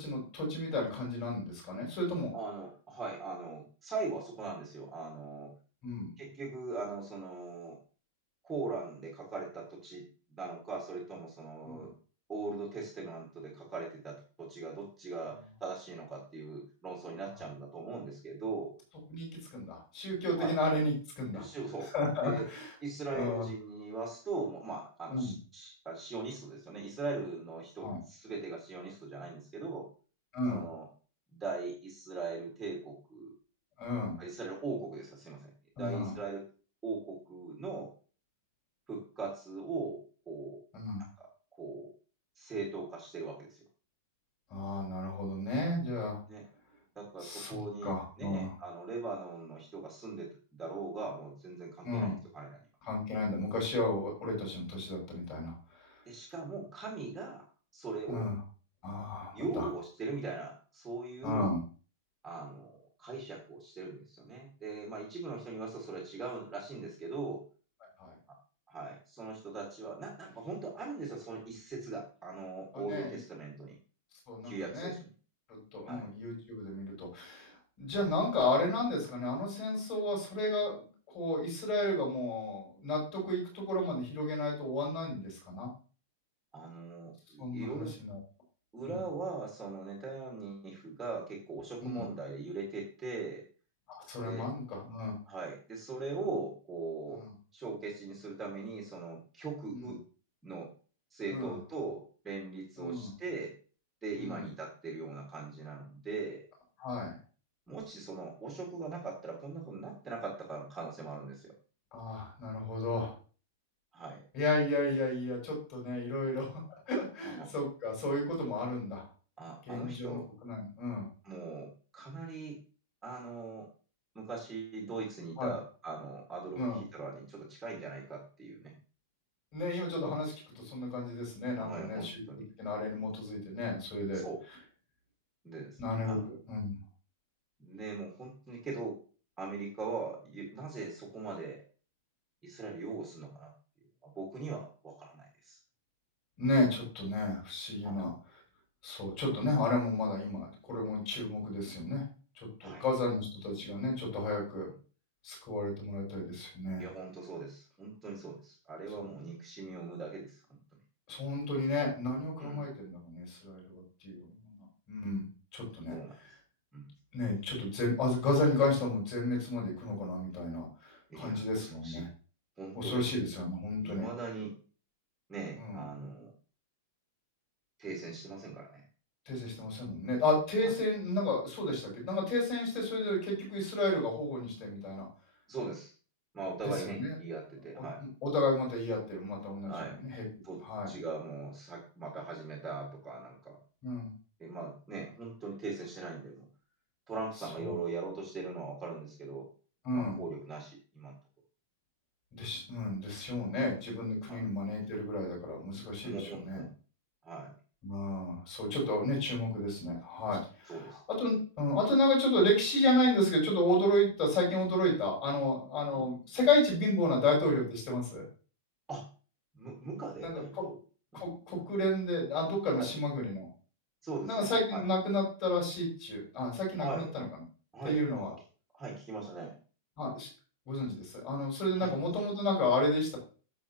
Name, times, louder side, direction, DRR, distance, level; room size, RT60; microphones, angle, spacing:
voice 1, 0.0-2.3 5.8-6.1 11.6-11.9 19.1-21.4 21.9-22.6 23.1-23.4 25.1-25.3 27.8-28.0 30.3-30.6 33.8-34.2 35.8-36.1 40.7-41.0 44.5-46.2 47.2-48.5 51.8-52.1 52.9-55.5 58.1-58.4 58.8-59.7 61.2-61.6 68.0-68.1 72.7-73.2 74.3-74.9 75.5-77.5 77.8-80.8 81.1-85.7 87.4-88.2 88.8-89.0 91.8-92.1 93.9-95.2 97.1-97.3 99.7-99.9 101.3-101.6 102.8-103.1 104.2-104.5 106.8-107.1 111.9-113.1 114.3-116.6 116.9-119.1 119.7-121.1 125.4-125.5 126.6-126.8 129.5-132.1 132.6-134.2 135.8-136.8 146.4-148.1 148.8-152.0 152.6-154.7 155.2-156.8 161.1-165.2 165.5-166.0 167.1-172.1 172.7-174.1 175.6-175.8 179.3-185.0 186.8-187.1 188.2-190.2 190.6-190.9 193.8-194.1 197.6-197.8 199.8-200.2 202.3-206.6 207.8-210.7 211.1-218.2 220.2-220.4 221.1-223.5 224.3-227.2 227.8-228.3 230.0-230.3 230.7-233.2, left 1 dB, 30° left, -1 dB, 5.6 m, -32 dB
voice 2, 2.3-5.5 6.2-7.8 8.4-10.1 10.3-11.9 12.3-18.8 20.4-20.6 21.3-22.5 22.8-29.9 30.5-30.9 31.3-33.3 34.2-35.5 35.8-36.5 36.8-37.9 38.9-40.6 41.0-41.9 42.4-43.6 46.3-46.5 47.0-52.6 56.1-57.4 57.7-58.3 59.3-61.5 62.2-67.4 68.3-68.4 68.7-73.8 74.4-75.1 75.9-76.1 77.9-78.0 86.5-88.0 88.7-93.4 94.2-94.5 95.3-97.2 97.5-100.1 100.4-100.7 101.1-103.6 104.0-106.5 107.7-111.5 113.9-114.2 117.2-117.5 119.4-120.3 121.2-122.6 123.0-123.7 124.2-128.8 131.6-132.4 134.1-134.4 135.4-136.2 137.6-139.0 139.4-141.6 142.4-143.5 144.0-145.6 147.8-148.0 152.6-152.8 156.8-160.6 162.4-162.6 165.9-166.2 166.7-166.9 171.1-172.1 172.6-173.1 173.8-174.6 175.3-176.3 177.8-178.8 180.6-180.7 185.5-185.9 186.3-188.0 189.6-193.6 194.4-196.5 197.1-199.5 199.9-201.1 204.3-204.4 206.0-206.7 207.2-207.5 210.7-211.0 215.9-216.1 216.4-216.5 218.9-219.1 219.5-220.8 221.1-221.7 222.8-222.9 224.0-224.8 226.8-227.1 227.7-228.4 228.7-229.6 231.8-231.9, right 4 dB, 10° right, -2 dB, 1.9 m, -41 dB
10.5 x 7.3 x 2.9 m, 0.37 s
supercardioid pair, 180°, 0 cm